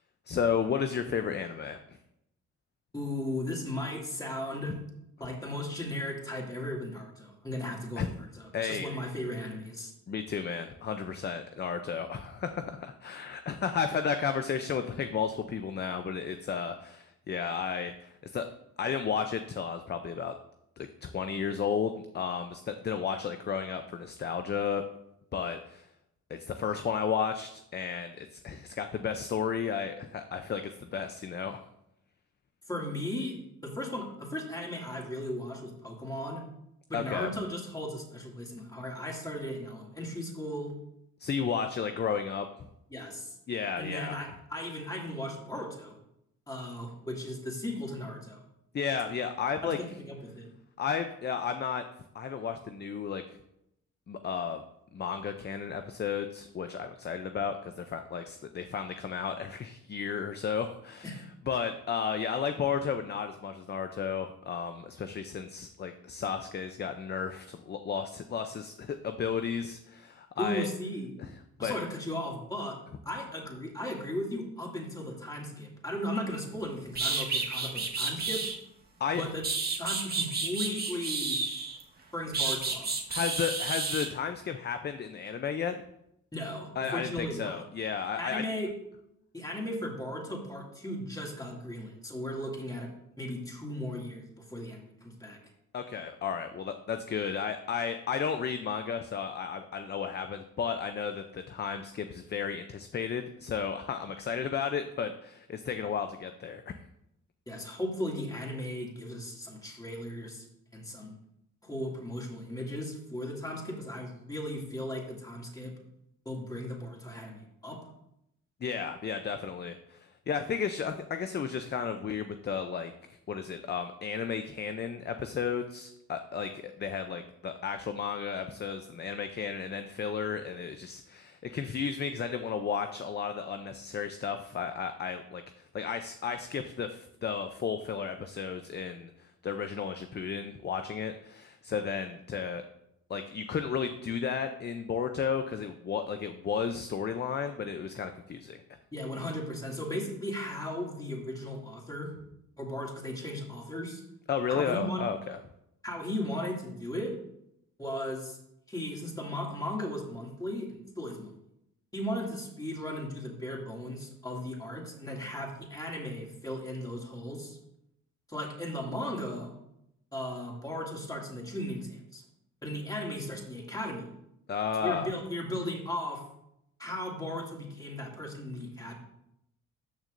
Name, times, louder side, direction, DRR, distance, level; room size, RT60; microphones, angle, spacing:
voice 1, 0.3-2.0 8.0-8.1 8.5-8.9 10.1-18.5 18.8-20.3 20.8-24.8 25.3-25.9 26.3-31.6 36.9-37.3 41.2-42.7 43.5-44.2 48.7-49.8 50.8-51.8 52.1-53.2 54.1-54.6 54.9-61.2 61.5-70.7 71.2-71.3 71.6-71.8 79.0-79.2 83.1-85.7 86.8-88.4 95.7-106.8 118.6-122.9 123.3-135.4 135.7-142.6 143.1-148.6 154.3-155.4 174.5-175.1, left 7 dB, 35° left, 8 dB, 0.5 m, -33 dB
voice 2, 2.9-4.8 5.2-9.9 32.7-33.4 33.6-36.4 36.9-40.7 42.9-43.4 43.8-46.0 46.5-48.4 49.6-50.5 61.0-61.2 70.4-71.1 71.6-72.8 73.0-78.5 79.1-79.4 79.8-81.4 82.1-82.9 86.3-87.6 88.2-88.7 89.3-92.9 93.1-95.4 107.5-110.5 110.7-111.1 111.6-115.7 116.3-117.8 148.9-152.1 152.6-154.0 154.5-155.0 155.8-157.1 157.8-158.4 158.7-161.3 161.9-167.6 168.3-169.5 170.1-172.2 172.6-174.0 174.8-176.2 176.8-178.9, left 1 dB, 10° left, -1 dB, 2.4 m, -36 dB
sound 1, 76.5-76.6 76.9-78.6 79.2-81.8 82.3-84.1, right 4 dB, 30° right, 1.5 m, -31 dB
13.0 x 6.2 x 2.6 m, 0.79 s
cardioid pair, 90°, 30 cm